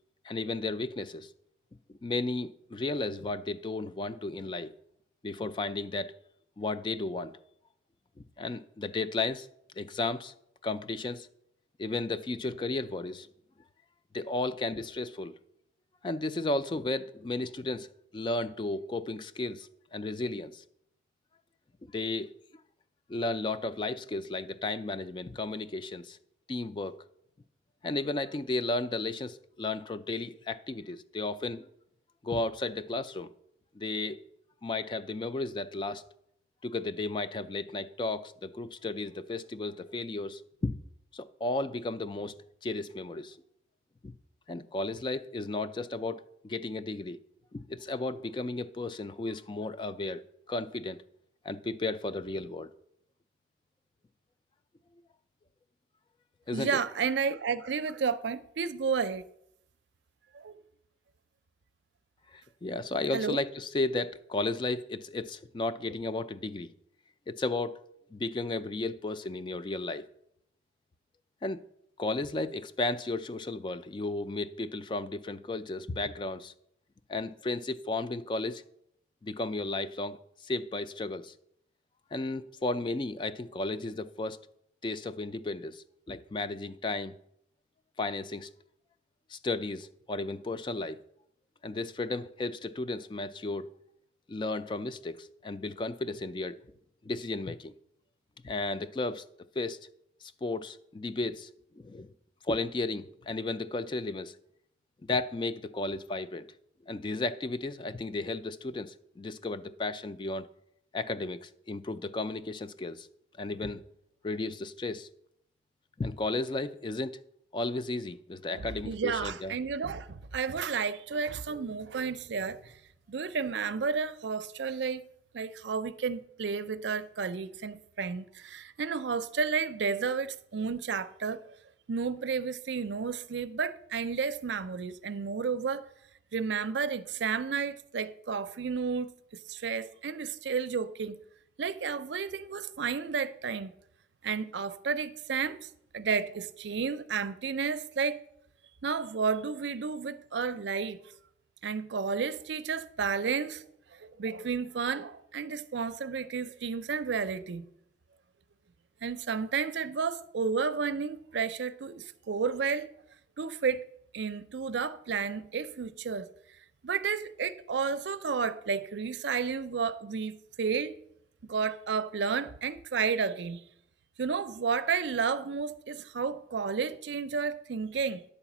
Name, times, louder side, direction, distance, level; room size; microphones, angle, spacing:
voice 1, 0.2-1.3 1.9-4.7 5.2-6.1 6.6-7.3 8.4-9.5 9.8-10.3 10.6-11.3 11.8-13.3 14.1-15.4 16.0-17.9 18.1-20.6 21.9-22.3 23.1-26.2 26.5-27.0 27.8-31.7 32.2-33.3 33.8-34.2 34.6-36.0 36.6-40.8 41.1-43.4 44.0-44.1 44.5-47.2 47.5-51.0 51.4-52.7 56.5-56.8 62.3-66.7 67.3-70.1 71.4-71.6 72.0-76.5 77.1-78.6 79.2-81.3 82.1-84.4 84.8-87.1 88.0-88.5 89.3-91.0 91.6-93.7 94.3-96.6 97.0-97.7 98.4-99.3 99.6-99.8 100.2-101.5 101.8-102.1 102.4-104.4 105.1-106.5 106.9-110.5 110.9-113.1 113.4-113.8 114.2-115.1 116.0-117.2 117.5-119.5, left 2 dB, 25° left, 0.3 m, -34 dB
voice 2, 56.5-59.2 60.3-60.5 63.1-63.4 118.6-122.6 123.1-125.0 125.3-131.5 131.9-135.9 136.3-139.1 139.3-141.2 141.6-143.7 144.2-145.7 145.9-148.2 148.8-151.0 151.6-153.6 153.9-157.7 159.0-162.9 163.4-163.8 164.1-166.3 166.8-171.0 171.5-173.6 174.2-178.2, right 5 dB, 85° right, 0.5 m, -32 dB
9.9 x 4.9 x 7.2 m
head